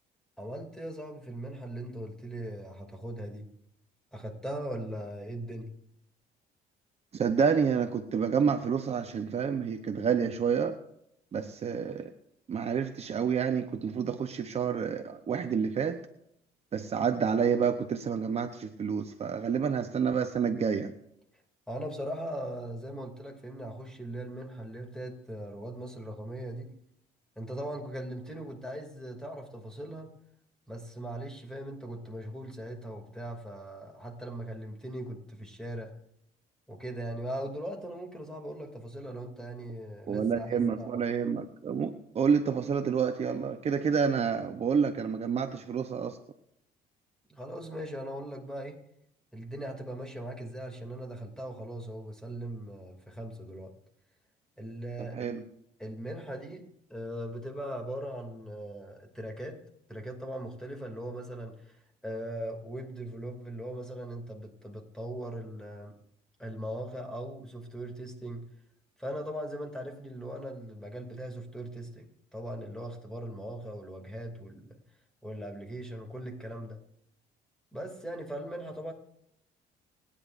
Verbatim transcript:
عملت ايه يا صاحبي في المنحة اللي انت قلت لي هتاخدها دي؟ اخدتها ولا ايه الدنيا؟ صدقني انا كنت بجمع فلوسها عشان فاهم هي كانت غالية شوية. بس آه، ما عرفتش قوي يعني كنت المفروض اخش في شهر آه، واحد اللي فات. بس عدى عليا بقى كنت لسه ما جمعتش الفلوس فغالبا هستنى بقى السنة الجاية. انا بصراحة زي ما قلت لك فهمني هخش اللي هي المنحة اللي هي بتاعت رواد مصر الرقمية دي. انت طبعا كلمتني وكنت عايز تعرف تفاصيلها، بس معلش فاهم انت كنت مشغول ساعتها وبتاع، فحتى لما كلمتني كنت في الشارع وكده يعني. بقى دلوقتي انا ممكن يا صاحبي اقول لك تفاصيلها لو انت يعني لسه ولا عايز يهمك تعرف. ولا يهمك مو- قول لي التفاصيل دلوقتي يلا كده كده انا بقول لك انا ما جمعتش فلوسها اصلا. خلاص ماشي، انا اقول لك بقى ايه الدنيا هتبقى ماشيه معاك ازاي، عشان انا دخلتها وخلاص اهو بسلم آه، في خمسة دلوقتي. ال- طب ال- حلو. المنحه دي آه، بتبقى عباره عن آه، تراكات تراكات طبعا مختلفه، اللي هو مثلا ويب ديفلوب، اللي هو مثلا انت بت- بتطور ال- المواقع، او سوفت وير تيستنج. فانا طبعا زي ما انت عارفني اللي هو انا المجال بتاعي سوفت وير تيستنج طبعا، اللي هو اختبار المواقع والواجهات والابلكيشن وكل الكلام ده. بس يعني فالمنحة طبعا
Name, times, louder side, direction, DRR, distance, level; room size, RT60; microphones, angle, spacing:
voice 1, 0.4-3.5 4.1-5.7 21.7-26.7 27.4-30.1 30.7-35.9 36.7-41.0 47.3-48.8 49.3-53.7 54.6-55.4 55.8-59.6 59.9-66.0 66.4-68.4 69.0-74.8 75.2-76.8 77.7-78.9, right 1 dB, 5° left, 3 dB, 2.7 m, -39 dB
voice 2, 7.1-10.8 11.3-12.1 12.5-16.0 16.7-20.9 40.1-46.2 55.0-55.4, right 6 dB, 40° right, 7 dB, 0.9 m, -29 dB
29.5 x 10.0 x 2.6 m, 0.75 s
cardioid pair, 110°, 17 cm